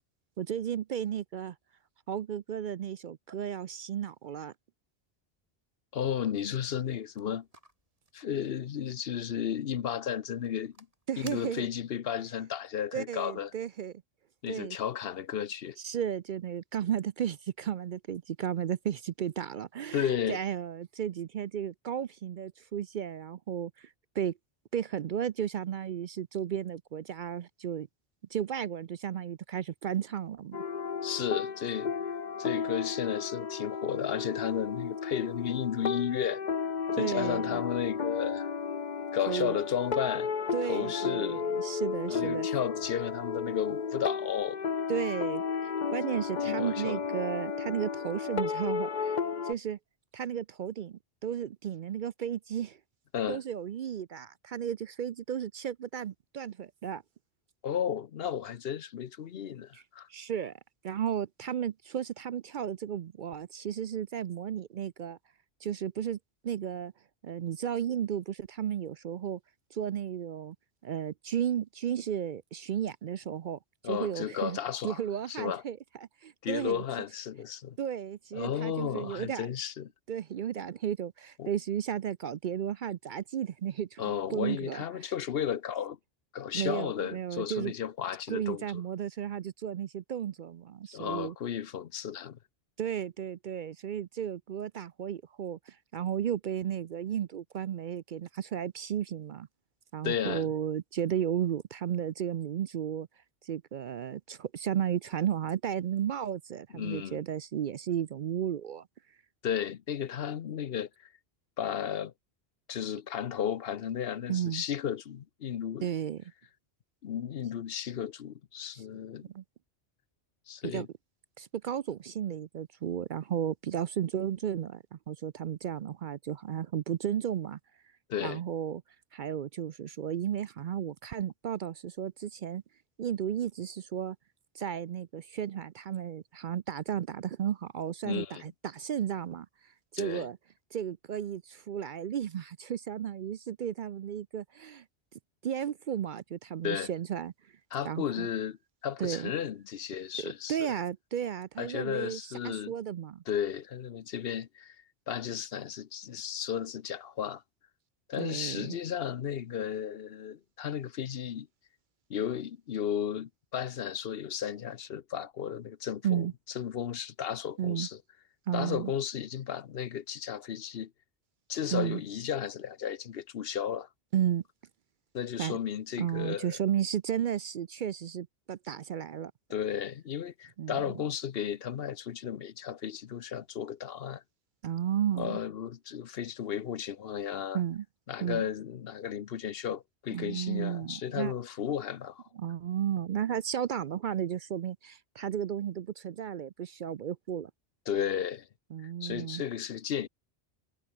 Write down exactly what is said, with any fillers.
我最近被那个豪哥哥的那首歌要洗脑了。哦，你说是那个什么，呃，就是印巴战争那个印度的飞机被巴基斯坦打下来，他搞的那首调侃的歌曲，是就那个刚买的飞机，刚买的飞机，刚买的飞机被打了。对，哎呦，这几天这个高频的出现，然后被被很多就相当于是周边的国家就就外国人就相当于都开始翻唱了嘛。是这。这歌现在是挺火的，而且他的那个配的那个印度音乐，再加上他们那个搞笑的装扮、头饰，是的，是的，跳结合他们的那个舞蹈，对，关键是他们那个他那个头饰，你知道吗？就是他那个头顶都是顶的那个飞机，嗯、都是有寓意的，他那个飞机都是切不断断腿的。哦，那我还真是没注意呢。是，然后他们说是他们跳的这个舞啊，其实是在模拟那个，就是不是那个呃，你知道印度不是他们有时候做那种呃军军事巡演的时候，就会有叠罗汉，对，叠罗汉是的是。对，其实他就是有点，哦、对，有点那种类似于像在搞叠罗汉杂技的那种。哦，我以为他们就是为了搞。搞笑的，做出那些滑稽的动作，就是、在摩托车上就做那些动作嘛。哦，故意讽刺他们。对对对，所以这个歌大火以后，然后又被那个印度官媒给拿出来批评嘛，然后觉得有辱他们的这个民族，这个相当于传统，好像戴那个帽子，他们就觉得是、嗯、也是一种侮辱。对，那个他那个把。就是盘头盘成那样，那是锡克族，嗯、印度对，印度的锡克族是比较是不是高种姓的一个族，然后比较顺尊尊的，然后说他们这样的话就好像很不尊重嘛。对。然后还有就是说，因为好像我看报道是说，之前印度一直是说在那个宣传他们好像打仗打得很好，算是打、嗯、打胜仗嘛。结果这个歌一出来，立马就相当于是对他们的一个颠覆嘛，就他们的宣传。他不是他不承认这些损失。对呀、啊，对呀、啊，他觉得是瞎说的嘛。对，他认为这边巴基斯坦是说的是假话，但是实际上那个他那个飞机有有巴基斯坦说有三架是法国的那个正风，嗯、正风是达索公司。嗯达索公司已经把那个几架飞机，至少有一架还是两架已经给注销了。嗯，那就说明这个，嗯、就说明是真的是确实是把打下来了。对，因为达索公司给他卖出去的每一架飞机都是要做个档案。哦。呃，这个飞机的维护情况呀，嗯、哪个、嗯、哪个零部件需要被更新啊，嗯、所以他们的服务还蛮好。哦，那他销档的话，那就说明他这个东西都不存在了，也不需要维护了。对，所以这个是个建议。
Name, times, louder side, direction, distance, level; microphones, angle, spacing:
voice 1, 0.4-1.6 2.1-4.5 11.1-11.7 12.9-13.9 14.5-14.8 15.8-24.3 24.7-27.9 28.3-30.6 37.0-37.6 39.3-39.6 40.5-42.5 44.9-49.2 49.4-49.8 50.1-52.8 53.3-57.0 59.7-59.8 60.1-60.5 60.8-65.2 65.6-66.2 66.4-66.9 67.2-69.4 69.7-70.6 70.8-74.6 74.8-75.8 76.2-76.8 77.8-79.5 80.1-84.0 84.3-85.1 86.5-87.7 88.3-91.3 92.8-99.5 99.9-103.1 103.4-108.9 114.3-114.6 115.8-116.2 118.7-118.8 119.3-119.4 120.6-120.9 121.4-127.6 128.2-128.8 129.1-132.6 133.0-134.2 134.5-139.5 139.9-140.4 140.7-144.8 145.4-147.3 147.8-148.3 149.0-149.3 150.2-153.2 158.2-158.8 166.0-166.3 167.6-167.9 168.5-168.9 171.7-172.0 174.1-174.4 175.4-175.6 176.0-179.3 180.6-180.8 184.6-185.4 187.5-187.8 188.2-188.4 190.1-191.3 192.4-197.5 198.7-199.4, right 9 dB, 60° right, 0.6 m, -34 dB
voice 2, 5.9-7.5 8.1-10.9 11.2-13.5 14.4-15.8 19.9-20.4 31.0-31.9 32.4-36.4 36.9-38.5 39.1-40.3 40.6-41.4 42.1-44.6 46.4-47.0 53.1-53.4 57.6-60.1 73.8-75.0 75.3-75.6 76.4-77.8 78.3-79.9 81.4-81.5 84.0-86.0 86.3-88.7 90.9-92.4 100.0-100.5 106.7-107.2 109.4-110.9 111.6-112.1 112.7-115.9 117.0-119.3 120.5-120.9 128.1-128.4 138.0-138.4 140.0-140.3 146.6-146.9 147.7-148.6 148.8-150.7 151.6-152.7 153.3-154.8 155.1-157.4 158.1-161.5 162.1-166.3 166.5-168.0 168.5-170.9 171.5-173.9 175.1-176.6 179.5-184.2 185.2-187.6 188.1-192.2 197.9-198.5 198.8-200.1, left 9 dB, 65° left, 0.9 m, -34 dB
sound 1, 6.8-12.0, right 1 dB, 35° right, 4.9 m, -58 dB
sound 2, 30.5-49.5, left 6 dB, 45° left, 1.0 m, -33 dB
omnidirectional pair, 1.1 m